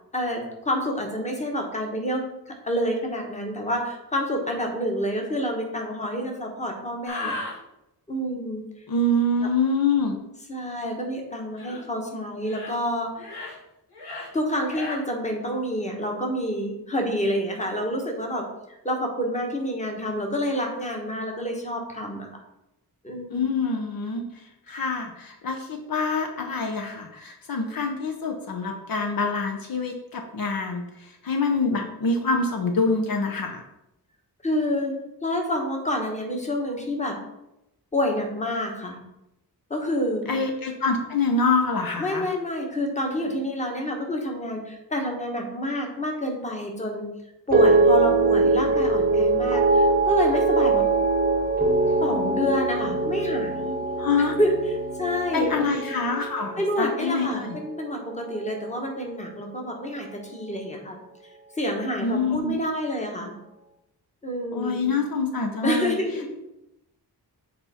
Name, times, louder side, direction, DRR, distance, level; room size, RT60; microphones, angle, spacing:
voice 1, 0.1-7.3 8.1-8.6 10.5-13.3 14.3-18.4 18.7-22.3 23.0-23.4 34.4-34.9 35.2-37.1 37.9-39.0 39.7-40.3 42.0-47.0 47.5-50.8 52.0-53.7 54.4-55.9 56.6-61.0 61.5-63.3 64.2-64.9 65.6-66.3, equal, 20° left, 2 dB, 1.3 m, -28 dB
sound 1, 7.1-7.5 11.6-11.8 12.4-12.7 13.2-13.6 13.9-14.3 14.7-15.0, left 2 dB, 90° left, 2.5 m, -35 dB
voice 2, 8.9-10.2 23.3-24.2 24.7-33.6 40.3-42.3 54.0-54.3 55.3-57.6 62.0-62.6 64.5-66.0, left 3 dB, 60° left, 4 dB, 0.8 m, -25 dB
sound 2, 47.5-57.9 58.2-58.7, right 3 dB, 25° right, 0.9 m, -23 dB
7.7 x 4.2 x 4.3 m, 0.89 s
wide cardioid pair, 150°, 39 cm